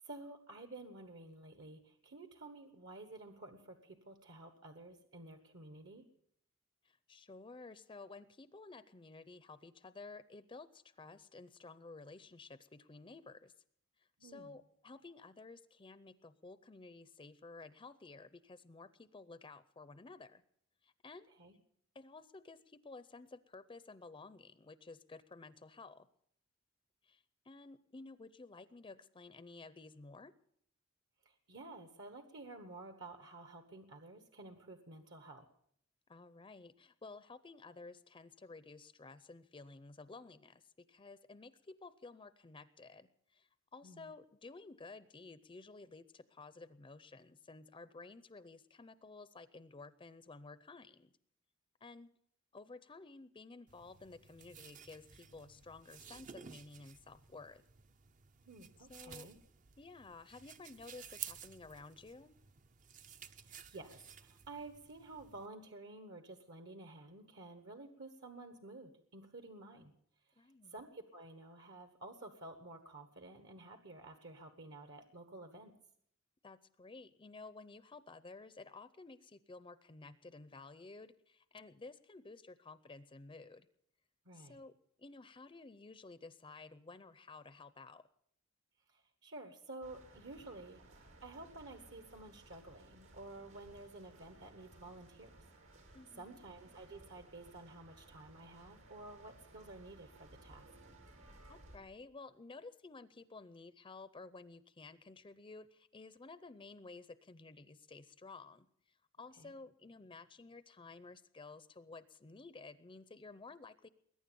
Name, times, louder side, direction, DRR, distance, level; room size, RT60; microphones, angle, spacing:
voice 1, 0.0-6.0 14.2-14.6 21.4-21.6 31.2-35.4 43.8-44.1 58.4-59.4 63.3-69.9 70.7-75.7 84.2-84.6 88.9-95.4 96.1-100.7 109.4-109.5, right 2 dB, 60° right, 7 dB, 1.3 m, -52 dB
voice 2, 6.8-13.5 14.0-20.4 20.8-21.3 21.9-26.1 27.0-30.3 36.1-51.1 51.8-52.1 52.5-57.6 58.9-59.3 59.8-62.3 70.4-70.7 76.4-83.7 84.3-84.7 85.0-88.1 95.9-96.5 101.5-113.9, left 3 dB, 25° left, 13 dB, 0.5 m, -53 dB
sound 1, 53.7-65.5, right 8 dB, 40° right, 0.6 m, -54 dB
sound 2, 89.8-101.8, right 1 dB, 85° right, 5.8 m, -60 dB
21.5 x 9.6 x 6.9 m, 0.67 s
head